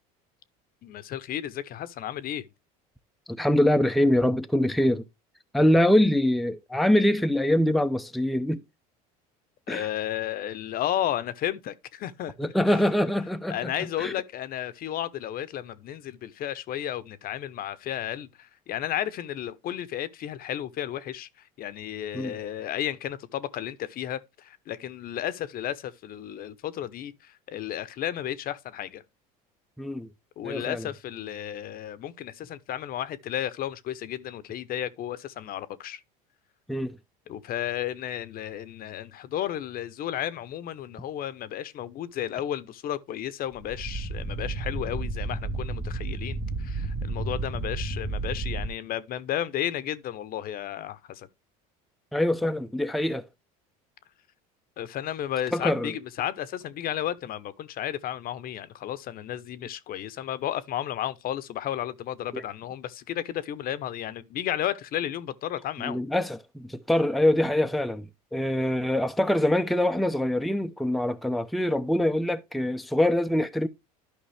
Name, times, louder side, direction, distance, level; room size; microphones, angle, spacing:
voice 1, 0.8-2.5 9.7-12.8 13.5-29.0 30.4-36.0 37.3-51.3 54.8-66.0, left 11 dB, 50° left, 0.9 m, -33 dB
voice 2, 3.3-5.0 5.5-8.6 9.7-9.9 12.4-13.7 14.0-14.1 22.1-22.4 29.8-30.1 30.4-30.8 36.7-37.0 52.1-53.3 55.5-55.9 62.3-62.4 65.8-73.7, left 1 dB, ahead, 0.6 m, -24 dB
sound 1, 43.6-48.7, right 3 dB, 60° right, 2.0 m, -32 dB
11.5 x 5.4 x 3.3 m
supercardioid pair, 95°, 19 cm